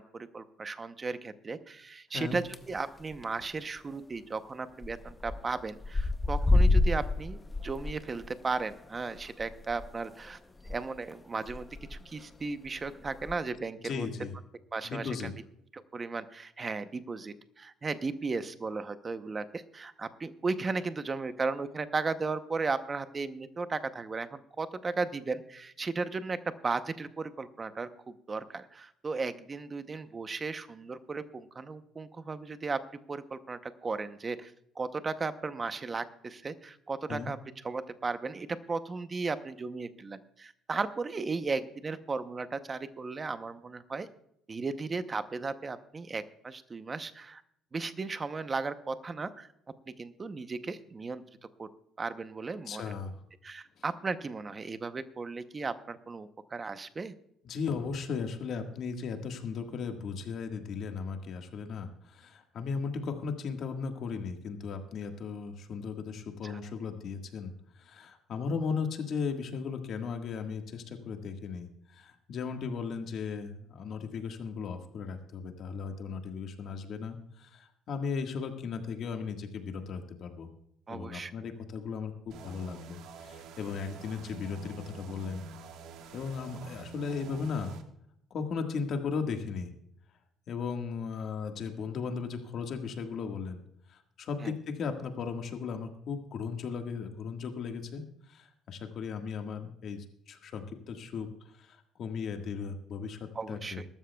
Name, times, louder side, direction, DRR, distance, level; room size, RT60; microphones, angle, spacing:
voice 1, 0.0-10.4 10.6-14.1 14.7-15.2 15.7-32.8 33.1-37.4 37.6-44.1 44.5-47.4 47.7-49.5 50.0-51.2 51.6-51.7 52.0-52.9 53.4-57.1 66.4-66.6 80.9-81.3 94.4-94.5 103.3-103.8, right 4 dB, 25° right, 11 dB, 0.7 m, -35 dB
sound 1, 2.3-2.8 3.1-3.4 3.7-3.8 4.0-4.1 4.8-5.4 5.7-10.8 11.1-11.2 11.5-12.0 12.7-13.4, left 2 dB, 15° left, 0.7 m, -28 dB
voice 2, 13.8-14.4 14.8-15.3 37.1-37.3 52.7-53.2 57.4-80.5 80.9-85.4 86.1-87.7 88.3-89.7 90.5-93.6 93.9-103.8, left 5 dB, 50° left, 5 dB, 1.6 m, -36 dB
sound 2, 82.3-87.8, right 5 dB, 70° right, 1.4 m, -47 dB
22.0 x 12.5 x 2.3 m, 0.74 s
cardioid pair, 140°, 0 cm